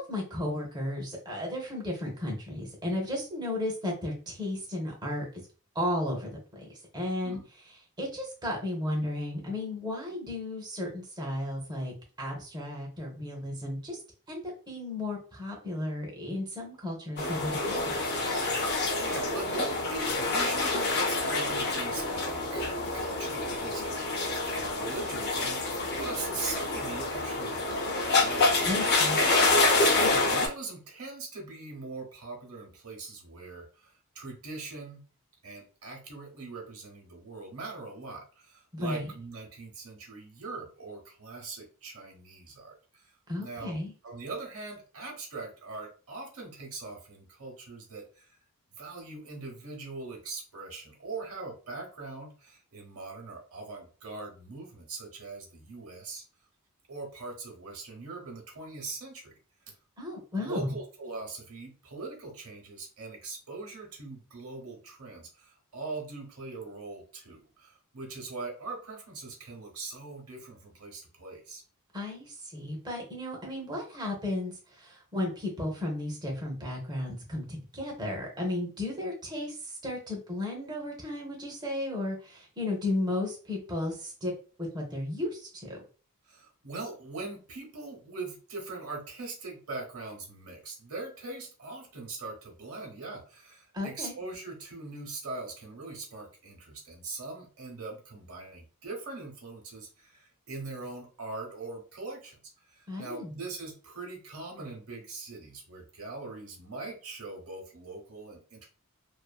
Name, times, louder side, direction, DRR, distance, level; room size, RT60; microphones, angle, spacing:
voice 1, 0.0-5.4 5.7-6.6 6.9-7.4 7.6-14.0 14.3-17.8 18.2-18.5 28.6-29.2 38.7-39.1 43.3-43.9 60.0-60.8 71.9-84.3 84.7-85.8 93.7-94.2 102.9-103.4, left 1 dB, 20° right, -1 dB, 0.7 m, -34 dB
sound 1, 17.2-30.5, left 2 dB, 45° left, 0.5 m, -27 dB
voice 2, 19.0-28.7 29.5-35.0 35.4-43.1 43.4-43.7 44.0-48.4 48.8-56.2 56.9-59.3 60.4-71.6 86.3-102.4 102.7-108.7, right 3 dB, 70° right, 1 dB, 0.9 m, -41 dB
2.5 x 2.5 x 2.2 m, 0.38 s
head